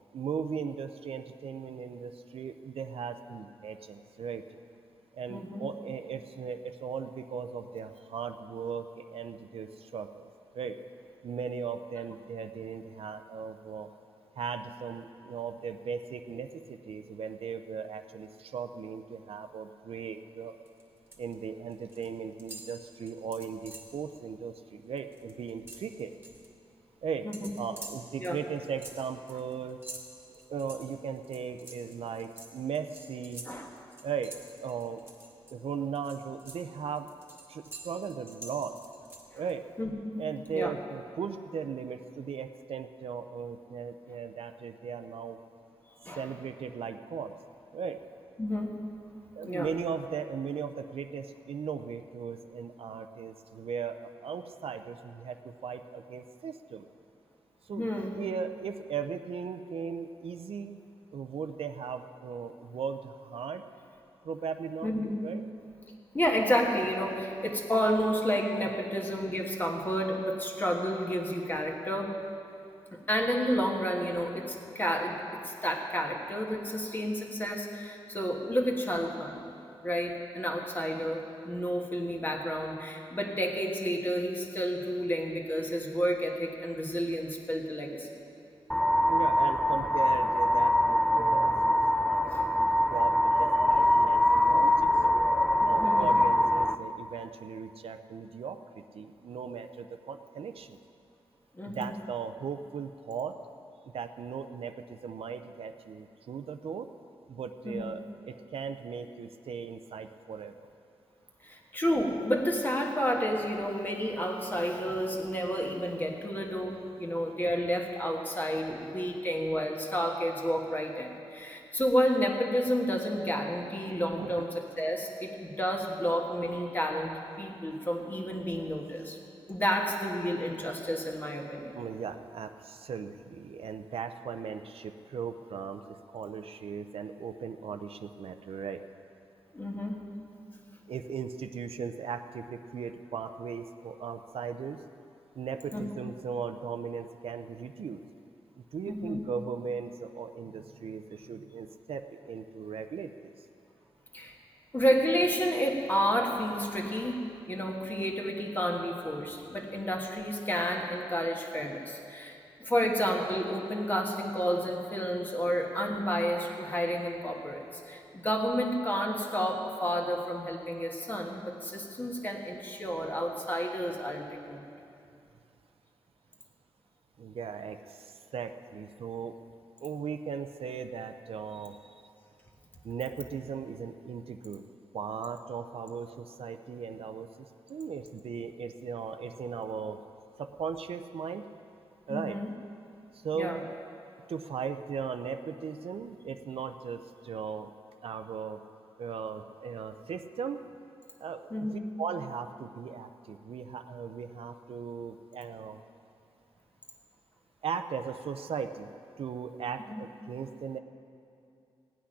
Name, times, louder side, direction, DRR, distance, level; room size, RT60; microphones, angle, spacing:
voice 1, 0.1-4.6 5.1-10.8 11.2-13.9 14.4-20.6 21.2-26.1 27.0-27.3 27.6-29.8 30.5-33.5 34.0-34.3 34.6-35.1 35.5-37.1 37.5-38.7 39.3-39.6 40.2-45.4 46.1-47.3 47.7-48.0 49.4-56.9 57.6-57.9 58.2-60.8 61.1-63.6 64.2-64.9 65.2-65.4 89.1-94.9 95.6-100.8 101.7-103.3 103.8-106.9 107.3-110.5 124.2-124.5 131.7-138.8 140.9-144.8 145.3-148.0 148.7-153.3 177.2-179.3 179.8-182.0 182.8-184.7 184.9-187.3 187.7-190.0 190.4-191.4 192.1-192.4 193.1-193.7 194.3-197.7 198.0-198.6 199.0-200.6 201.2-201.7 202.0-205.8 207.6-208.9 209.2-210.8, right 6 dB, 80° right, 8 dB, 0.5 m, -38 dB
voice 2, 5.3-5.7 27.2-27.5 28.2-28.4 33.4-33.7 39.8-40.2 40.5-40.7 46.0-46.2 48.4-48.7 49.4-49.7 57.7-58.2 64.8-65.1 66.1-72.1 72.9-79.4 79.8-88.1 95.7-96.1 101.5-101.9 107.6-107.9 111.4-129.2 129.5-131.8 139.5-140.0 145.7-145.8 148.9-149.2 154.1-154.3 154.7-174.6 192.1-192.5 193.3-193.6 201.5-201.8 209.9-210.0, equal, 20° left, 1 dB, 1.4 m, -31 dB
sound 1, 20.7-21.3 21.6-22.1 22.4-24.0 24.4-24.6 24.9-26.5 27.3-35.5 35.9-39.5, right 2 dB, 25° right, 1.4 m, -47 dB
sound 2, 88.7-96.8, left 1 dB, 5° left, 0.3 m, -24 dB
16.0 x 6.0 x 9.9 m, 2.6 s
wide cardioid pair, 165°, 10 cm